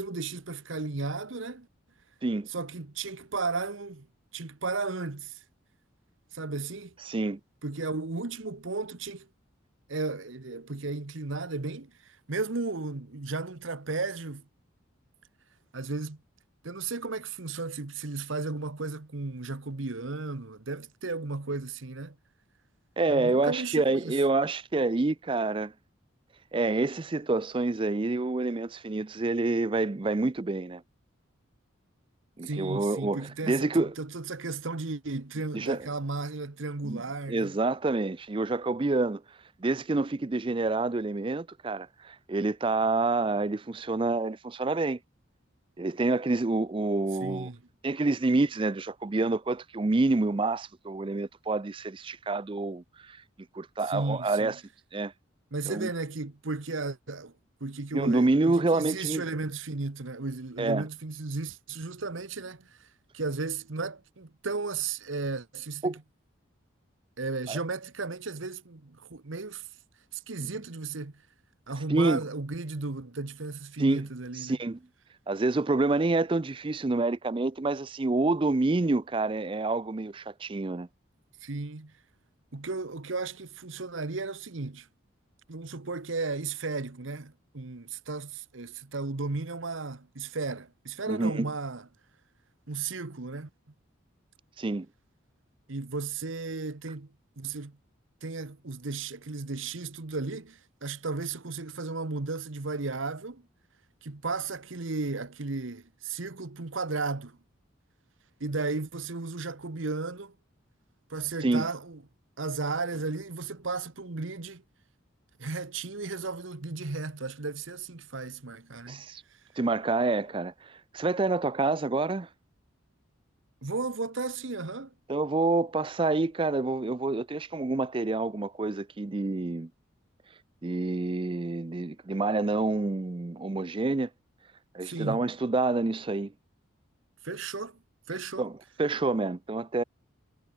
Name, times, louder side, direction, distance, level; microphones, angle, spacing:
voice 1, 0.0-1.7 2.5-4.1 4.3-5.4 6.3-6.9 7.6-9.3 9.9-14.5 15.7-16.2 16.6-22.2 23.1-24.2 32.4-37.5 47.2-47.6 53.9-54.6 55.5-57.3 57.6-62.9 63.1-65.9 67.2-69.7 70.1-71.1 71.7-74.6 81.4-81.9 82.5-84.9 85.5-91.9 92.7-93.5 95.7-97.1 97.4-97.8 98.2-103.4 104.0-107.4 108.4-110.3 111.1-112.0 112.4-114.6 115.4-119.0 123.6-124.9 134.8-135.3 137.2-137.8 138.1-138.5, right 3 dB, 75° right, 1.2 m, -34 dB
voice 2, 7.1-7.4 23.0-25.7 26.5-30.8 32.4-33.9 35.5-35.9 36.8-39.2 39.6-45.0 45.8-47.5 47.8-53.2 53.5-54.6 54.9-55.1 55.7-55.9 57.9-59.2 60.6-60.8 65.8-66.0 67.5-67.6 70.4-70.5 71.9-72.2 73.8-74.1 74.3-74.8 75.3-80.9 91.1-91.5 94.6-94.9 111.4-111.7 118.9-119.2 119.6-122.3 125.1-129.7 130.6-134.1 134.7-136.3 138.4-138.5 138.8-139.8, right 3 dB, 25° right, 0.4 m, -27 dB
head